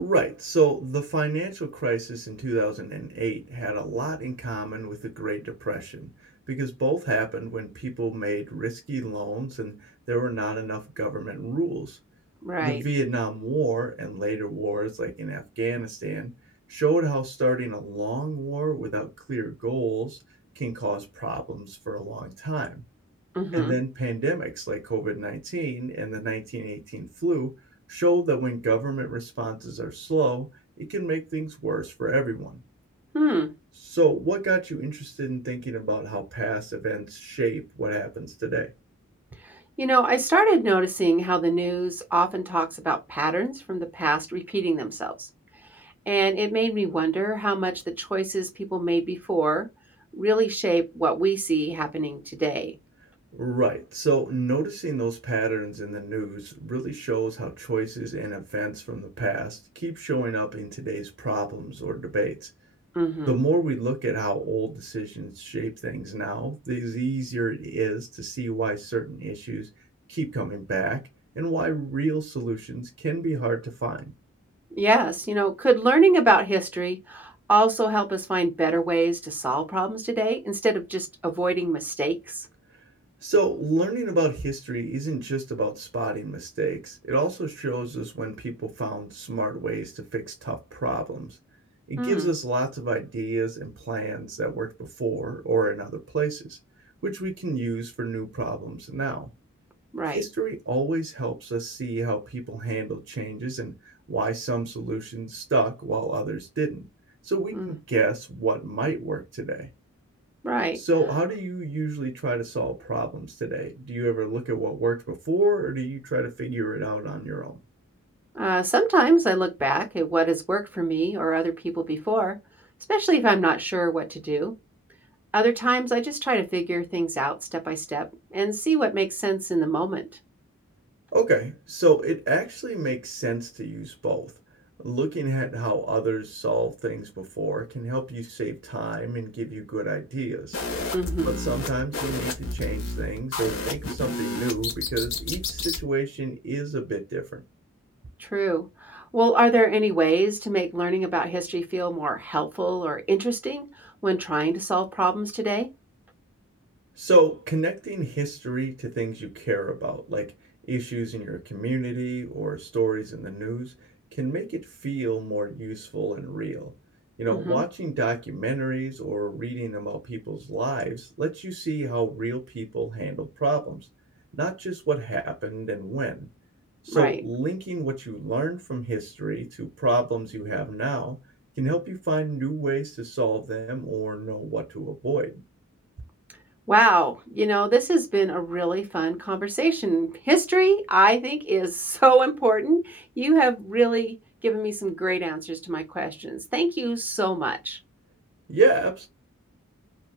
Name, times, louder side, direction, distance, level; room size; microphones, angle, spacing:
voice 1, 0.0-12.0 12.6-16.3 16.7-20.2 20.6-22.8 23.5-27.5 27.9-30.5 30.8-32.6 33.8-38.7 53.3-62.5 63.3-69.7 70.1-71.0 71.4-74.1 83.2-91.4 91.9-96.6 97.0-99.3 100.1-106.9 107.2-109.7 110.7-117.6 131.1-134.3 134.8-140.6 141.2-147.4 157.0-160.3 160.7-163.7 164.1-166.7 167.2-173.9 174.4-176.3 176.8-181.2 181.6-185.4 198.5-199.1, right 3 dB, 55° right, 0.5 m, -28 dB
voice 2, 12.4-12.8 23.3-23.8 33.1-33.5 39.4-45.3 46.1-49.7 50.2-52.7 62.9-63.4 74.8-82.5 92.0-92.3 99.9-100.2 107.5-107.7 110.4-110.8 118.3-122.4 122.9-124.5 125.3-128.0 128.3-130.0 140.9-141.4 148.2-155.7 167.3-167.6 176.9-177.2 186.7-194.2 194.4-197.8, right 2 dB, 10° right, 0.5 m, -24 dB
sound 1, 140.5-145.8, left 3 dB, 65° left, 0.7 m, -31 dB
2.7 x 2.2 x 2.2 m
head